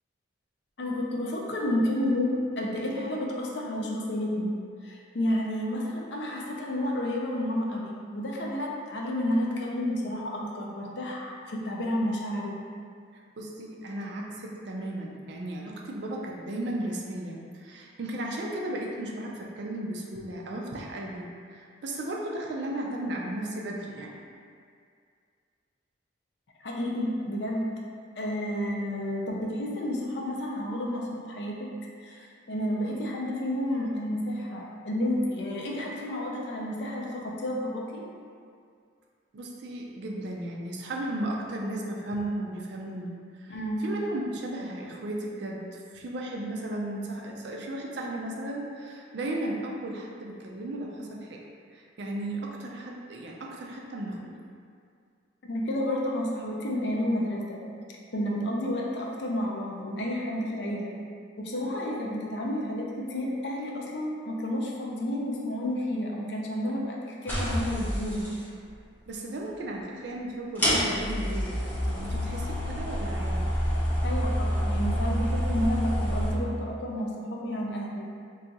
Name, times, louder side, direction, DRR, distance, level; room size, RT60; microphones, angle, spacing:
voice 1, 0.8-4.6 4.8-12.7 26.6-27.7 28.2-31.7 32.0-38.0 43.5-43.8 55.4-57.6 58.1-60.9 61.4-68.3 74.0-78.1, left 1 dB, 60° left, -2 dB, 0.5 m, -31 dB
voice 2, 13.4-24.2 39.3-43.1 43.4-51.4 51.7-54.4 69.1-73.5, right 1 dB, 60° right, -1 dB, 0.4 m, -35 dB
sound 1, 67.3-68.3 69.6-69.7 70.5-76.3, equal, 10° left, 0.7 m, -28 dB
2.7 x 2.3 x 3.9 m, 2.2 s
head